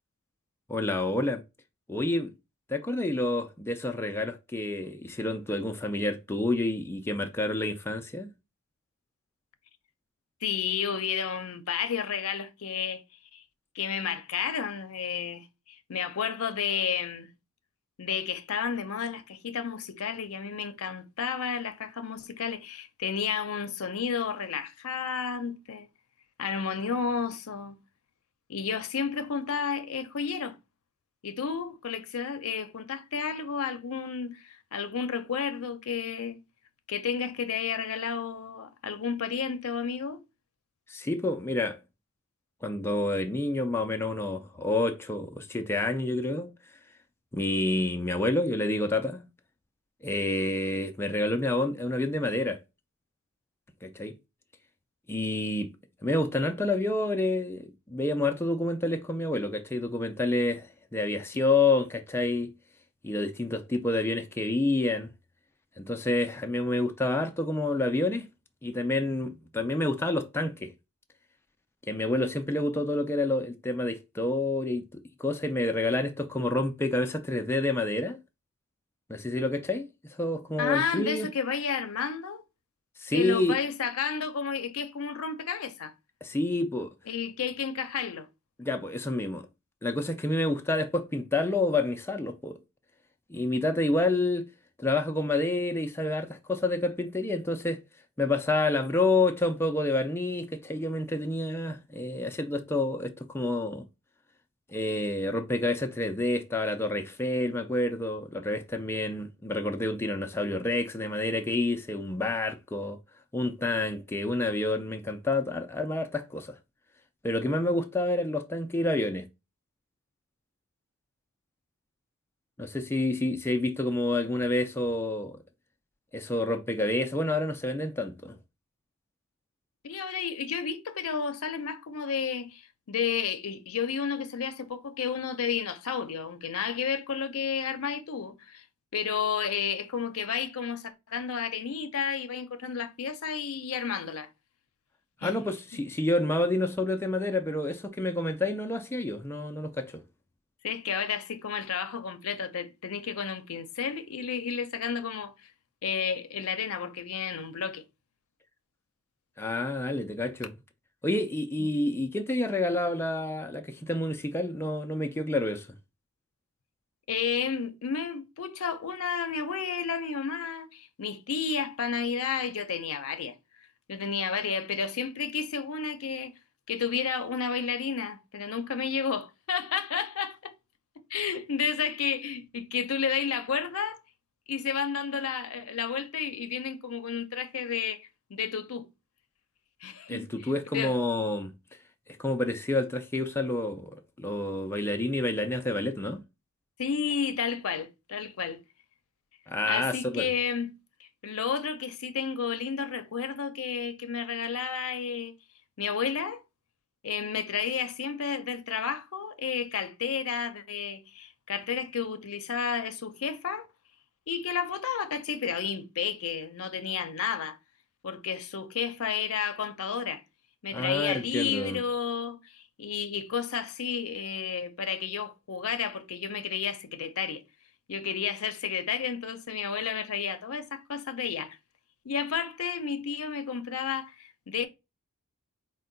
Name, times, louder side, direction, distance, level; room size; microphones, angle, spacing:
voice 1, 0.7-1.4 1.9-2.3 2.7-8.3 40.9-41.8 42.6-46.5 47.3-49.3 50.0-52.6 53.8-54.1 55.1-55.7 56.0-62.5 63.0-65.1 65.8-68.3 68.6-70.7 71.9-78.2 79.1-81.3 83.0-83.6 86.2-86.9 88.6-89.5 89.8-92.6 93.3-94.5 94.8-97.8 98.2-103.9 104.7-113.0 113.3-116.6 117.2-119.3 122.6-125.4 126.1-128.4 145.2-150.0 159.4-160.5 161.0-165.7 190.1-191.6 192.2-193.9 194.2-196.2 199.5-200.3 220.7-221.8, left 2 dB, 10° left, 0.3 m, -28 dB
voice 2, 10.4-13.0 13.3-13.4 13.7-17.3 18.0-25.9 26.4-27.8 28.5-30.6 31.2-36.4 36.9-40.2 80.6-82.4 83.1-85.9 87.1-88.3 129.8-138.6 138.9-144.3 145.2-145.4 145.7-145.8 150.6-155.3 155.8-157.8 161.6-161.7 167.1-173.4 173.9-176.3 176.7-180.5 181.1-184.0 184.5-188.9 189.8-190.9 196.8-198.6 199.7-205.3 205.8-206.4 207.0-213.7 214.3-217.6 218.0-220.2 220.6-227.4 227.9-231.6 232.0-234.7, left 7 dB, 75° left, 0.5 m, -31 dB
4.4 x 2.2 x 3.8 m
head